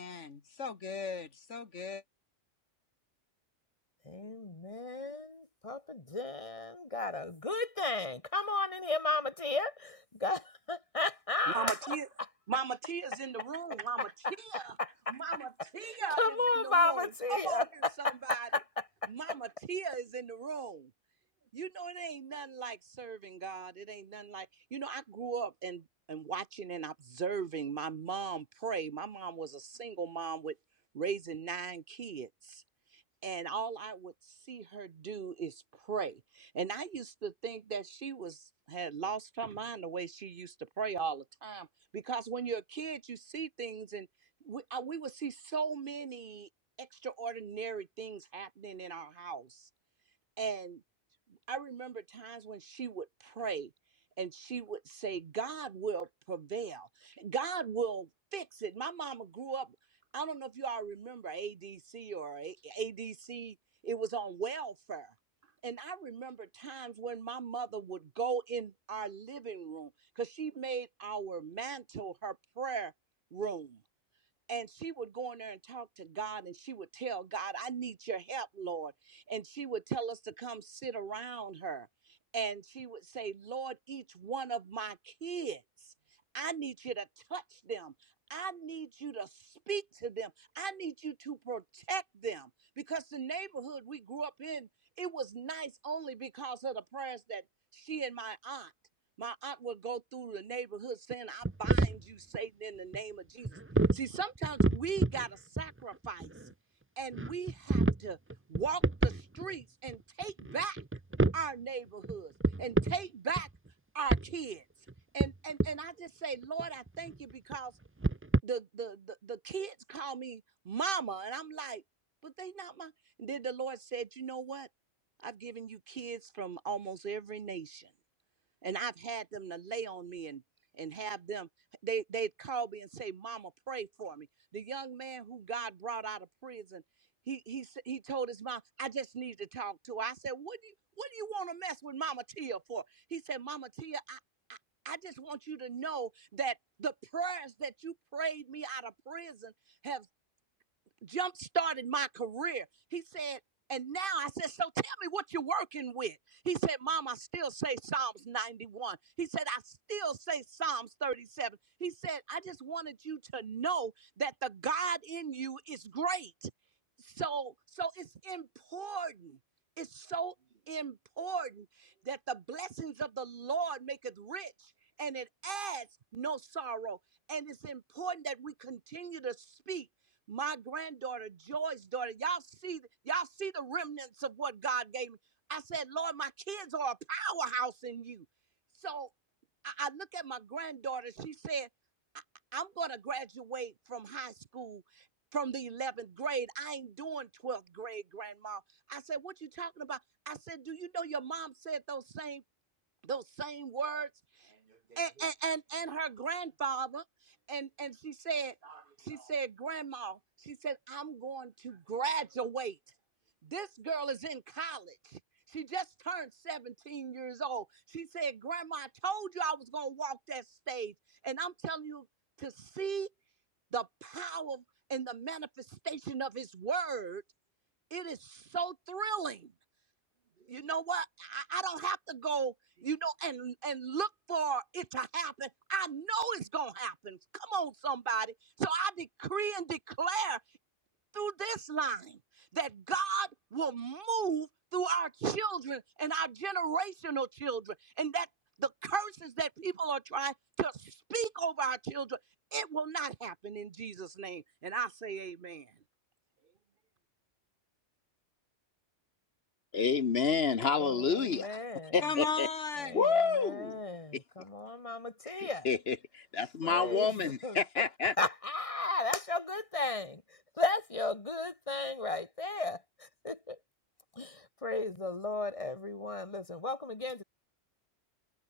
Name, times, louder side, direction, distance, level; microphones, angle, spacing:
voice 1, 0.0-2.0 262.0-263.1, left 5 dB, 85° left, 2.2 m, -37 dB
voice 2, 4.0-12.3 14.0-15.2 15.8-19.4 260.6-262.0 262.8-265.7 266.6-267.8 268.2-273.6 274.1-277.2, left 3 dB, 30° left, 2.2 m, -34 dB
voice 3, 11.5-12.1 12.5-14.1 14.4-14.7 15.1-16.2 16.6-17.0 17.3-17.6 18.0-18.5 19.1-20.9 21.5-30.5 30.9-32.6 32.9-41.7 41.9-44.1 44.4-46.5 46.8-49.7 50.4-50.8 51.5-53.7 54.2-59.8 60.1-63.5 63.8-65.1 65.6-72.9 73.3-73.8 74.5-81.9 82.3-85.6 86.3-87.9 88.3-92.5 92.8-94.7 95.0-97.4 97.7-98.7 99.2-103.6 103.9-106.3 107.0-108.2 108.5-110.8 111.3-112.3 112.6-113.5 113.9-114.6 115.1-117.7 118.4-121.8 122.2-122.9 123.2-124.7 125.2-127.9 128.6-130.4 130.7-131.5 131.8-134.3 134.5-136.8 137.3-142.9 143.1-144.2 144.5-144.6 144.8-149.5 149.8-150.1 151.0-153.4 153.7-166.5 167.0-169.4 169.8-170.3 170.7-174.7 175.0-175.9 176.1-177.0 177.3-179.9 180.3-185.2 185.5-188.2 188.8-189.1 189.6-191.7 192.5-195.0 195.3-198.6 198.9-200.0 200.3-202.4 203.0-204.1 204.4-207.0 207.5-212.8 213.4-215.2 215.5-220.9 221.2-222.1 222.4-223.1 223.7-224.6 224.9-227.2 227.9-229.5 230.5-240.4 241.1-248.3 248.6-252.2 252.5-255.7, right 6 dB, 50° right, 0.9 m, -37 dB
sound 1, 101.4-102.0 102.9-103.0 103.4-104.0 104.3-105.3 105.6-106.5 107.1-108.0 108.3-109.6 109.9-110.0 110.2-111.5 112.0-112.1 112.4-113.0 113.3-113.7 114.1-114.3 114.9-115.7 116.4-117.6 117.9-118.4, right 2 dB, 15° right, 0.5 m, -29 dB
voice 4, 259.7-261.5 261.9-262.5 262.9-263.8 265.3-268.1, left 5 dB, 60° left, 1.4 m, -29 dB
omnidirectional pair, 1.2 m